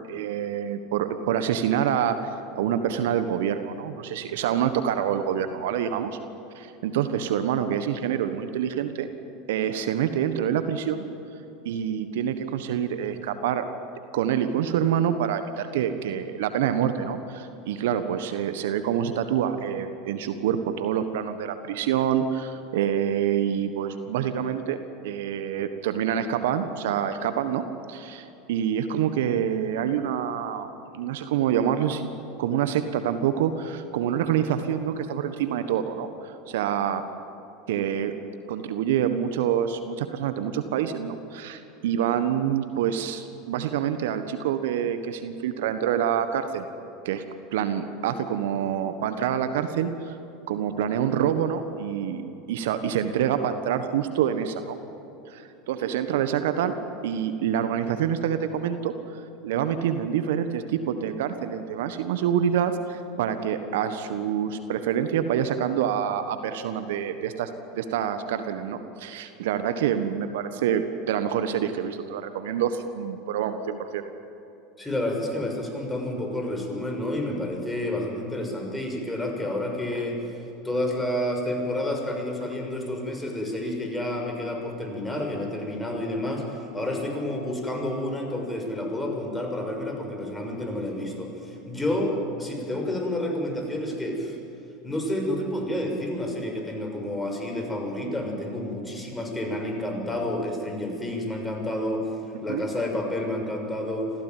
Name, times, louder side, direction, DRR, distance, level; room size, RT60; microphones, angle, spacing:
voice 1, 0.0-6.2 6.5-9.1 9.5-11.0 11.6-13.7 14.1-27.6 27.9-32.1 32.4-37.1 37.7-38.1 38.5-46.6 47.0-47.2 47.5-50.1 50.5-54.8 55.3-56.7 57.0-74.0 102.5-102.6, right 9 dB, 70° right, 10 dB, 1.4 m, -26 dB
voice 2, 74.8-94.4 94.8-102.1 102.4-104.1, left 1 dB, 10° left, 2 dB, 6.4 m, -29 dB
26.5 x 16.5 x 9.3 m, 3.0 s
hypercardioid pair, 85°, 0 cm